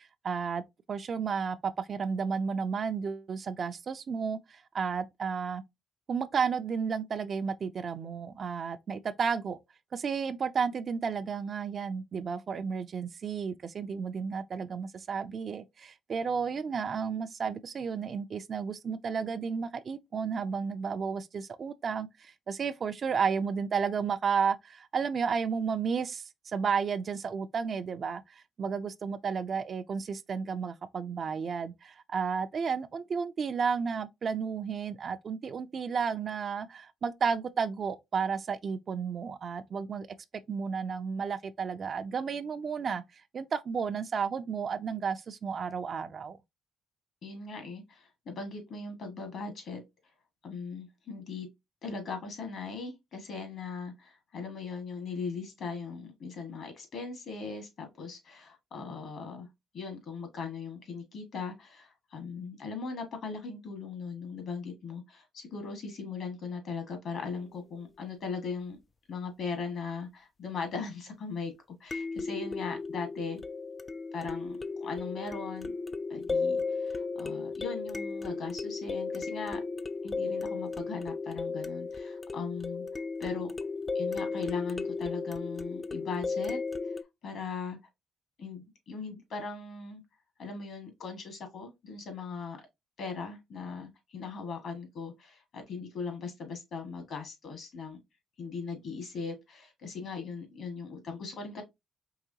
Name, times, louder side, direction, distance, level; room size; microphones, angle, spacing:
voice 1, 0.2-0.6 0.9-5.6 6.1-9.6 9.9-40.1 40.5-43.0 43.3-46.4, right 6 dB, 50° right, 0.4 m, -32 dB
voice 2, 47.2-49.8 50.4-51.5 51.8-59.5 59.7-68.8 69.1-71.5 71.8-73.4 74.1-75.7 76.1-79.6 80.0-82.8 83.2-83.5 83.9-86.6 87.2-87.8 88.4-90.0 90.4-92.6 93.0-98.0 98.4-101.6, left 5 dB, 65° left, 1.6 m, -39 dB
sound 1, 67.2-67.3 71.9-87.0, left 4 dB, 25° left, 0.4 m, -35 dB
4.8 x 3.0 x 2.7 m
cardioid pair, 90°, 0 cm